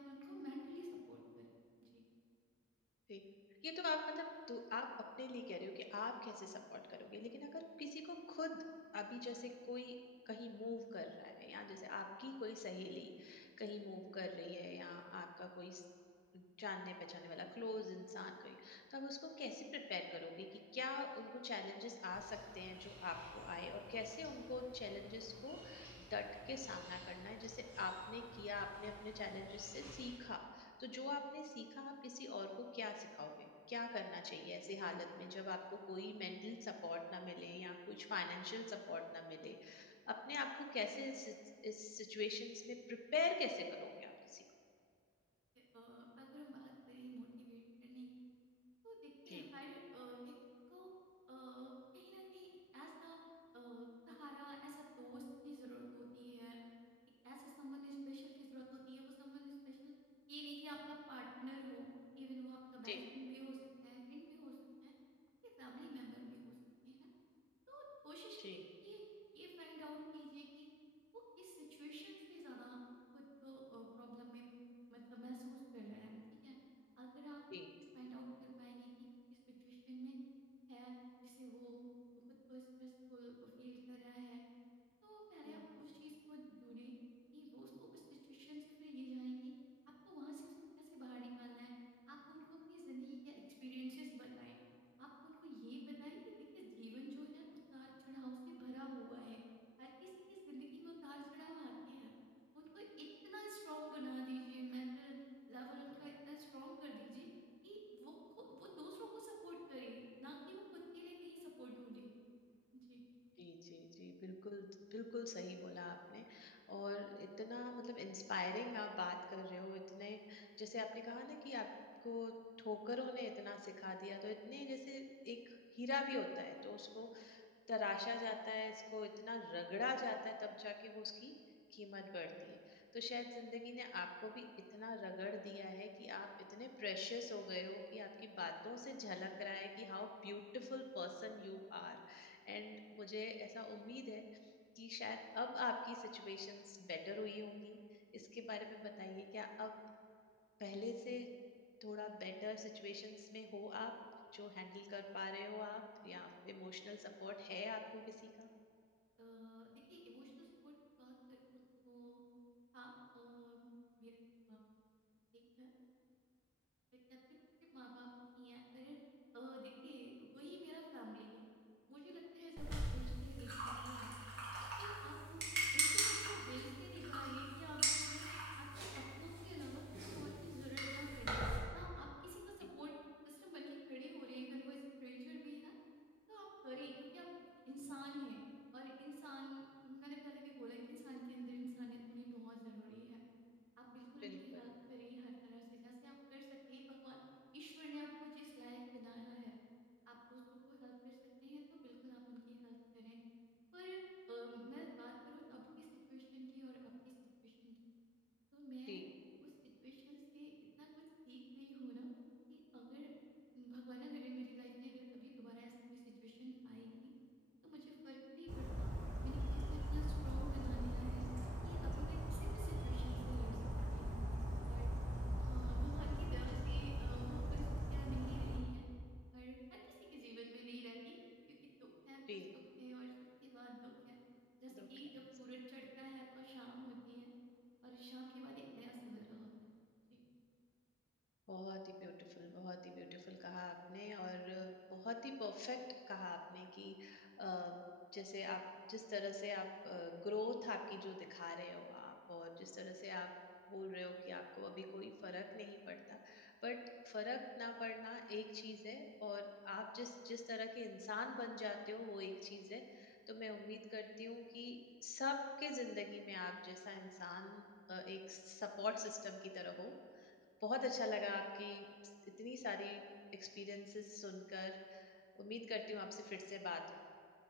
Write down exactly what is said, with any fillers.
उनको mentally support करें। जी। ठीक। ये तो आप मतलब दो आप अपने लिए कह रहे हो कि आप कैसे सपोर्ट करोगे, लेकिन अगर किसी को खुद अभी जैसे कोई कहीं मूव कर रहा है, या जैसे आपकी कोई सहेली कहीं मूव कर रही है, या आपका कोई स- जानने पहचानने वाला क्लोज इंसान कोई, तो आप उसको कैसे प्रिपेयर करोगे कि क्या उनको चैलेंजेस आ सकते हैं जो आपको आए, और कैसे उनको चैलेंजेस को डट के सामना करना है, जैसे आपने किया, आपने अपने चैलेंजेस से सीखा। तो जो आपने सीखा आप किसी और को क्या सिखाओगे? क्या करना चाहिए ऐसी हालत में जब आपको कोई मेंटल सपोर्ट ना मिले या कुछ फाइनेंशियल सपोर्ट ना मिले? अपने आप को कैसे इस इस सिचुएशंस में प्रिपेयर कैसे करोगे आप किसी को? अ, अगर हम बात करें मोटिवेट करने की, तो देखिए जी। हर अ, व्यक्ति को अ, कहीं न कहीं एक ऐसा अ, सहारा, ऐसा दोस्त की ज़रूरत होती है, एक ऐसा समवन स्पेशल की ज़रूरत होती है। वो समवन स्पेशल ये नहीं कि आपका पार्टनर हो, इवन वो आपका जी। बेस्ट फ्रेंड भी हो सकता है, फ्रेंड भी हो सकता है, आपके फैमिली मेंबर भी हो सकते हैं। तो कोशिश जी। कीजिए, ये फाइंड आउट कीजिए कि वो किस सिचुएशन से ज़्यादा खुद को प्रॉब्लम में मतलब महसूस कर रहा है, ठीक है? अगर आप जी। ये चीज़ फाइंड आउट कर पाएंगे कि किस सिचुएशन में है जिसे वो खुद को स्ट्रेसफुल फील कर रहा है, तो पहले आप हम्म। उस चीज़ को ढूंढें कि वो उसको उस सिचुएशन से फिर ये जाने कि आपको वहाँ से उसको कैसे बाहर निकालना है। आप उनको अपनी ज़िंदगी के एक्सपीरियंसेस बताएं। आप उनको ये बताएं कि देखिए जीवन जो है उतार चढ़ाव से भरा हुआ है। हर किसी की ज़िंदगी में उतार चढ़ाव आते हैं। उनको इतना स्ट्रॉन्ग बना दीजिए, मेंटल लेवल उनका इतना स्ट्रॉन्ग कर दीजिए कि वो खु- वो दूसरों को सपोर्ट करे, ना कि वो खुद के लिए कहीं सपोर्ट ढूंढे। जी। जी, जी, जी, बिल्कुल, बिल्कुल सही बोला आपने। और इतना मतलब इंस्पायरिंग आप बात कर रहे हो, इतने जैसे आपने कहा ना कि आपको ठोकरों ने इतना सिखा दिया, तो इतने जैसे एक हीरा भी होता है तो उसको तराशा जाता है, इसको इतना रगड़ा जाता है तब जाके वो उसकी कीमत बढ़ती है। तो शायद ज़िंदगी ने आपको भी इतना रगड़ दिया है कि आप इतने प्रेशियस हो गए हो कि आपकी बातों से झलक रहा है कि how beautiful person you are. And मुझे ऐसा उम्मीद है कि शायद अब आपकी सिचुएशंस बेटर हुई होंगी। इसके बारे में बताइए, क्या अब पहले से थोड़ा बेटर सिचुएशंस में हो आप, जो हैंडल कर पा रहे हो आप, या इमोशनल सपोर्ट है आपको किसी का? अ, देखिए इमोशनल सपोर्ट की बात करूँ तो हाँ, अ, मेरे माँ एक है, कहते हैं सिर्फ माँ बाप ही हैं, पर अ, देखिए वही मेरा फैमिली है। मुझे लगता है जब आप रिश्ते निभाते हैं तो आप उन रिश्तों को इतना दिल से निभाइए कि आपको जो है आपके अपनों के अलावा किसी और की ज़रूरत ना पड़े। हाँ, आप किसी का जी। सपोर्ट सिस्टम बन के खड़े हो रहे हैं, इवन वो स्ट्रेंजर भी है, तो आप करें क्योंकि आप एक इंसान हैं। और इंसान, मैंने पहले भी बोला कि इंसान के अंदर इंसानियत होनी बहुत ज़रूरी है। आप बिल्कुल उनकी बिल्कुल। हेल्प करें हर तरह से, जैसे आप कर सकते हैं। भगवान ईश्वर ने आपको जिस लायक बनाया है, आप दूसरों को हेल्प कर सकते हैं, तो बिल्कुल आप उनकी हेल्प करें। पर अ, मैं बात करूँ तब की सिचुएशन की और अब की सिचुएशन की, तो मैं जी। उस सिचुएशन से इतना कुछ सीख गई हूँ ना कि अगर भगवान ना करे मेरी लाइफ में अगर कभी दोबारा ऐसी कोई सिचुएशन आएगी, तो मुझे फ़र्क नहीं पड़ता। मैंने खुद को इतना स्ट्रॉन्ग बना लिया है कि अभी मैं किसी भी सिचुएशन से लड़ सकती हूँ। और हाँ, भगवान की दया से अ, वो परिस्थितियाँ नहीं रही हैं, और हर किसी के जीवन में नहीं रहती, क्योंकि दुःख है तो जी। सुख है और सुख के बाद दुःख है। जैसे दुःख कि है। जब सूरज चढ़ता है तो शाम होती है, और शाम के बाद एक नया सवेरा होता है। जी। बहुत ही ब्यूटीफुल, बहुत ही ब्यूटीफुल कहा आपने, और बहुत ही परफेक्ट कहा आपने कि अ, जैसे आप जिस तरह से आप ग्रोथ आपकी जो दिखा रहे हो आप, और जिस तरह से आप बोल रहे हो कि आपको अभी कोई फर्क नहीं पड़ता, बट फर्क ना पड़ना एक चीज है, और आप जिस जिस तरह के इंसान बन जाते हो वो एक चीज है। तो मैं उम्मीद करती हूँ कि सबके जिंदगी में आप जैसा इंसान अ, एक सपोर्ट सिस्टम की तरह हो। बहुत अच्छा लगा आपकी स- इतनी सारी एक्सपीरियंसेस सुनकर। उम्मीद करती हूँ आपसे फिर से बात हो।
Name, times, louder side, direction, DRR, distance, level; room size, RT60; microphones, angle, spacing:
voice 1, 0.0-1.4 1.8-2.0 45.5-48.1 48.8-50.3 50.7-50.9 51.3-53.2 53.5-56.6 57.2-59.9 60.3-61.8 62.2-64.9 65.4-66.6 66.8-67.1 67.7-69.0 69.3-70.7 71.1-72.8 73.1-74.4 74.9-76.6 77.0-77.4 77.9-79.1 79.6-80.2 80.7-80.9 81.2-81.8 82.5-84.4 85.0-86.9 87.3-88.0 88.3-89.5 90.0-91.7 92.1-94.6 95.0-97.4 97.7-99.4 99.8-102.1 102.5-105.2 105.5-107.3 107.6-112.1 112.7-113.0 159.2-160.7 161.0-161.4 161.8-162.2 162.7-163.7 164.0-164.2 164.5-164.6 165.3-165.7 167.3-168.1 168.3-168.9 169.3-171.4 171.9-174.1 174.8-175.4 175.7-178.2 178.6-181.4 181.7-182.9 183.2-185.7 186.3-187.3 187.7-188.4 188.7-193.2 193.8-197.2 197.5-199.5 200.1-200.4 200.7-203.2 203.7-204.0 204.3-207.1 207.4-207.7 208.5-209.0 209.4-209.5 209.8-210.5 210.8-210.9 211.3-212.1 212.5-213.1 213.5-217.1 217.6-218.9 219.2-221.3 221.6-223.6 223.9-224.3 224.7-224.9 225.4-228.8 229.3-231.2 231.6-233.1 233.4-234.1 234.6-237.3 237.8-239.5 240.1-240.2, right 1 dB, 80° right, -3 dB, 1.5 m, -52 dB
voice 2, 3.6-4.9 5.2-8.6 8.9-10.0 10.3-15.8 16.3-41.3 41.6-44.4 49.3-49.5 62.8-63.0 68.4-68.6 77.5-77.7 85.5-85.7 113.4-121.7 122.0-131.3 131.7-134.4 134.7-144.2 144.8-147.8 148.1-149.7 150.6-151.3 151.8-153.9 154.3-158.5 194.2-194.6 208.9-209.1 232.3-232.5 234.8-234.9 241.5-245.8 246.1-247.8 248.1-248.6 248.9-253.3 253.7-256.8 257.0-264.8 265.0-267.6 267.9-270.3 270.6-271.9 272.4-273.0 273.4-276.9, left 3 dB, 45° left, 5 dB, 0.6 m, -45 dB
sound 1, 22.1-30.2, right 1 dB, 10° right, 0.7 m, -58 dB
sound 2, 172.6-181.6, right 1 dB, 50° right, 1.6 m, -42 dB
Bird vocalization bird call bird song, 218.5-228.6, equal, 35° right, 0.9 m, -40 dB
8.9 x 4.9 x 4.7 m, 2.2 s
head